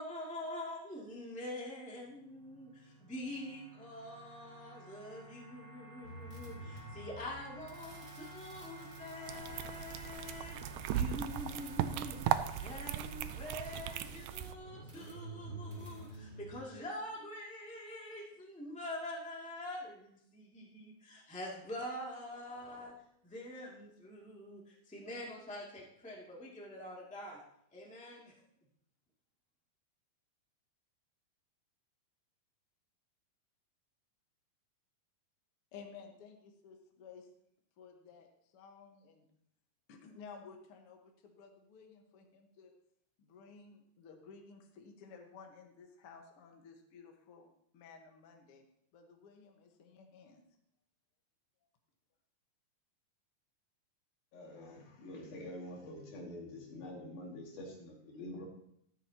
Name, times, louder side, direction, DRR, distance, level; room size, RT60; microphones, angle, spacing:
voice 1, 0.0-22.9 23.2-27.4 27.7-28.3, left 1 dB, 5° left, -3 dB, 1.6 m, -45 dB
sound 1, 2.0-14.1, right 3 dB, 60° right, 0.9 m, -53 dB
sound 2, 6.0-16.6, right 1 dB, 30° right, 2.2 m, -51 dB
sound 3, 9.3-14.5, right 10 dB, 80° right, 2.0 m, -37 dB
voice 2, 35.7-37.3 37.8-39.3 39.9-42.7 43.2-48.7 48.9-50.4, left 5 dB, 55° left, 2 dB, 1.7 m, -55 dB
voice 3, 54.3-58.5, left 1 dB, 85° left, -1 dB, 4.1 m, -46 dB
13.5 x 13.5 x 2.9 m, 0.73 s
omnidirectional pair, 4.1 m